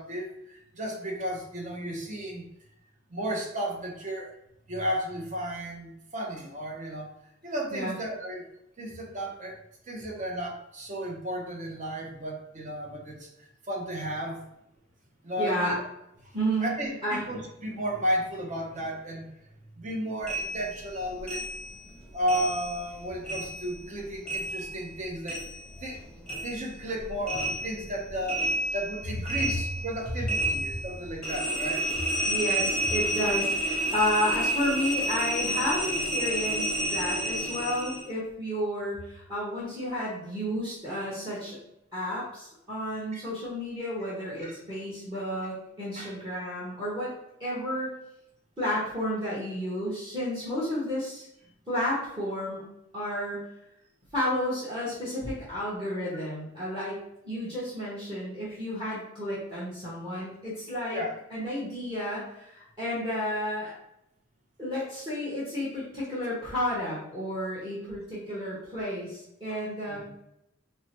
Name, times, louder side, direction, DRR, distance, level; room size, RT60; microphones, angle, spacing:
voice 1, 0.0-2.4 3.1-4.3 4.7-7.1 7.4-8.4 8.8-9.6 9.9-14.4 15.2-15.8 16.2-16.4 16.6-19.3 19.8-21.5 22.1-25.4 25.8-26.0 26.4-28.5 28.7-31.8 43.1-43.2 44.4-44.5 46.0-46.1 60.9-61.1 69.5-69.6 69.9-70.1, equal, 35° right, 0 dB, 0.7 m, -33 dB
voice 2, 15.4-15.8 16.3-16.7 17.0-17.2 32.3-41.6 41.9-47.1 47.4-47.9 48.6-51.3 51.7-52.6 52.9-53.5 54.1-57.0 57.2-61.0 61.3-63.7 64.6-70.1, equal, 20° right, -9 dB, 1.1 m, -31 dB
sound 1, 20.3-23.0 23.2-26.0 26.3-38.1, right 1 dB, 5° left, 0.9 m, -31 dB
4.6 x 2.1 x 2.8 m, 0.83 s
head